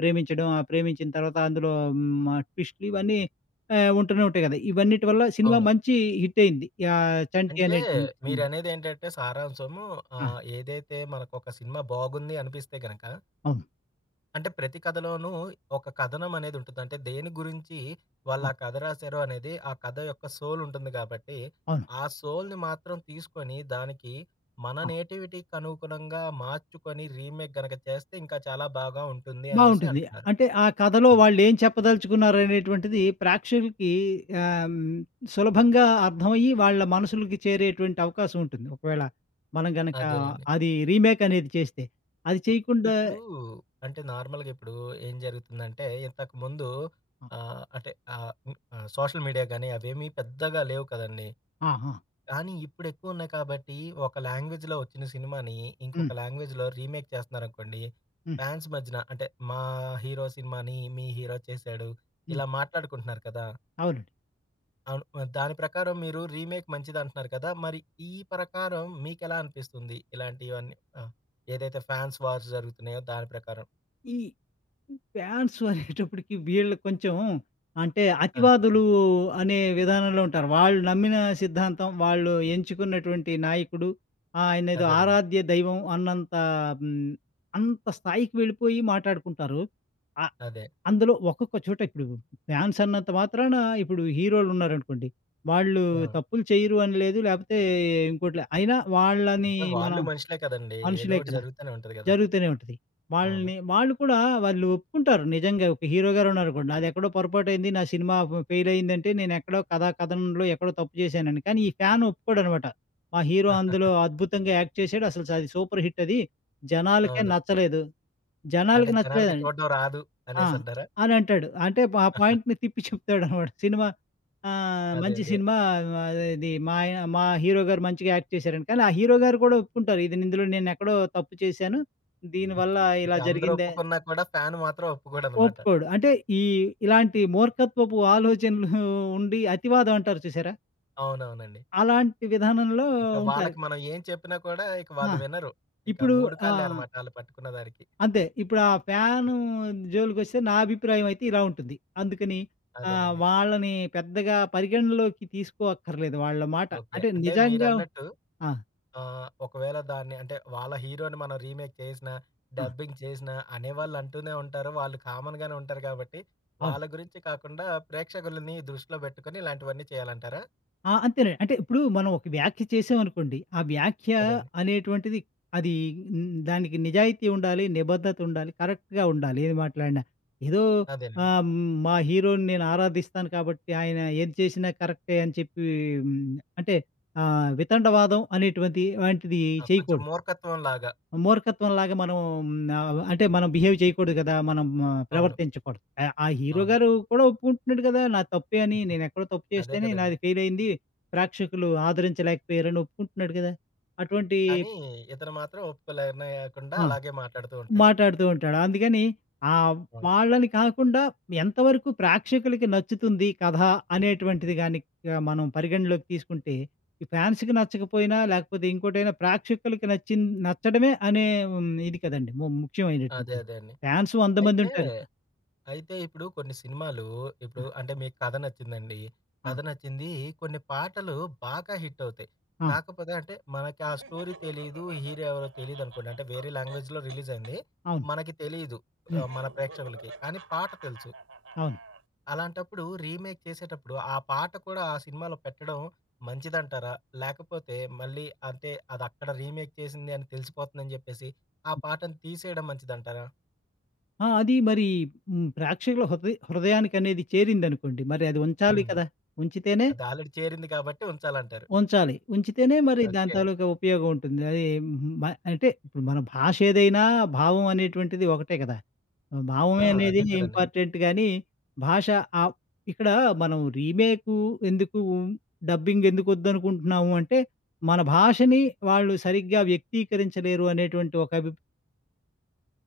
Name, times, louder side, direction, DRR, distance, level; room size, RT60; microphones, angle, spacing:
voice 1, 0.0-3.3 3.7-8.4 10.2-10.3 13.4-13.6 21.7-21.9 24.8-24.9 29.5-39.1 39.5-41.9 42.2-43.2 51.6-52.0 55.9-56.1 58.3-58.4 62.3-62.4 63.8-64.0 74.0-74.3 74.9-77.4 77.8-83.9 84.3-87.2 87.5-89.7 90.2-90.3 90.8-92.2 92.5-95.1 95.4-100.1 100.8-101.4 102.1-102.6 103.1-112.7 113.1-116.3 116.6-117.9 118.4-119.5 120.4-120.6 121.0-123.9 124.4-131.8 132.2-133.7 135.4-140.6 141.7-143.5 145.0-145.2 145.9-146.8 148.0-152.5 152.8-157.8 158.4-158.6 162.6-162.7 166.6-166.7 170.8-175.2 175.5-180.0 180.4-180.9 181.2-186.8 187.2-190.0 191.1-200.8 201.1-203.6 204.0-204.6 206.8-206.9 207.7-209.1 209.4-216.7 217.1-223.1 223.8-224.9 229.4-229.6 232.6-232.7 237.9-238.0 239.1-239.2 241.6-241.8 254.2-259.1 259.4-259.9 261.7-268.8 269.3-271.4 271.8-272.5 273.0-277.5 277.8-281.6, left 4 dB, 35° left, 0.5 m, -24 dB
voice 2, 7.5-13.2 14.3-18.0 18.3-21.5 21.9-24.3 24.6-30.2 39.9-40.5 42.8-46.9 47.3-51.3 52.3-57.9 58.4-62.0 62.3-63.6 64.9-71.1 71.5-73.7 78.4-78.5 84.7-85.2 90.4-90.7 95.9-96.2 99.4-102.1 103.2-103.5 113.5-113.8 117.0-117.3 118.7-120.9 124.9-125.4 133.1-135.5 141.0-141.6 143.1-145.5 146.0-147.7 152.7-153.2 156.7-158.1 158.9-162.2 162.5-166.2 166.6-170.5 174.2-174.5 180.9-181.3 189.6-190.9 195.1-195.4 196.5-196.7 199.6-200.1 204.5-207.7 209.9-210.1 223.1-223.8 224.4-225.0 225.7-229.1 229.4-232.3 232.7-237.6 238.0-238.8 239.1-241.1 242.3-245.9 246.2-251.3 251.6-253.3 258.7-258.9 259.9-261.7 263.0-263.4 269.8-270.6, left 1 dB, 20° left, 5.1 m, -34 dB
Laughter, 233.9-237.5 239.1-242.0, right 3 dB, 85° right, 5.7 m, -45 dB
open air
head